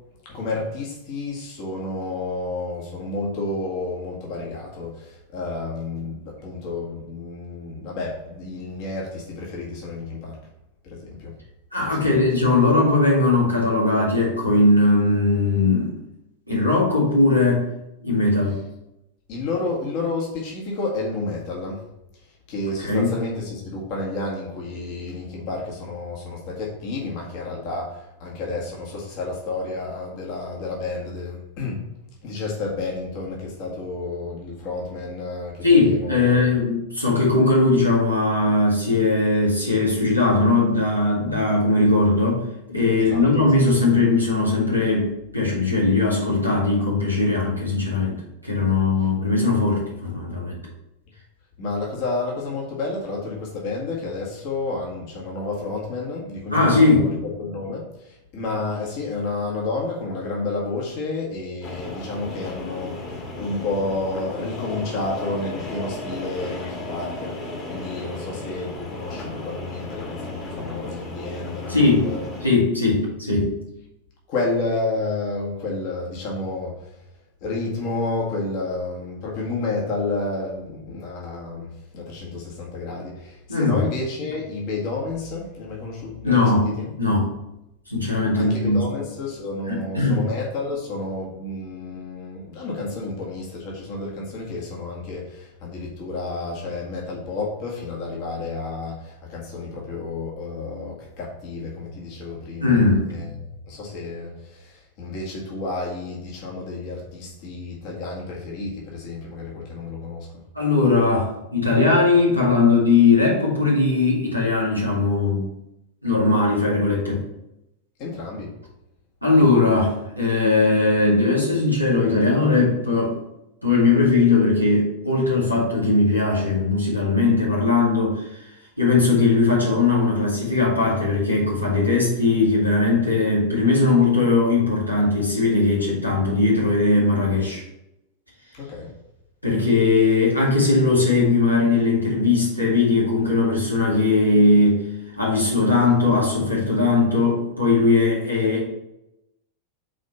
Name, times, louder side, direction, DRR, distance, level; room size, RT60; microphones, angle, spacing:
voice 1, 0.2-10.4 10.8-11.3 11.8-12.3 19.3-21.8 22.1-31.8 32.2-36.5 43.0-43.4 51.6-72.3 74.3-77.0 77.4-86.9 88.4-110.3 118.0-118.6 138.5-138.9, left 3 dB, 45° left, -3 dB, 1.9 m, -30 dB
voice 2, 11.7-15.9 16.5-17.7 18.0-18.6 22.8-23.1 35.6-50.6 56.5-57.1 71.7-72.1 72.4-73.5 83.5-83.8 86.2-86.7 87.0-87.3 87.9-88.8 89.7-90.2 102.6-103.0 110.5-115.5 116.0-117.2 119.2-123.1 123.6-128.2 128.8-137.6 139.4-144.8 145.2-148.6, left 3 dB, 90° left, -6 dB, 2.3 m, -19 dB
sound 1, 61.6-72.5, left 2 dB, 25° left, 1.8 m, -34 dB
6.2 x 4.3 x 5.6 m, 0.87 s
figure-of-eight pair, 90°, 0 cm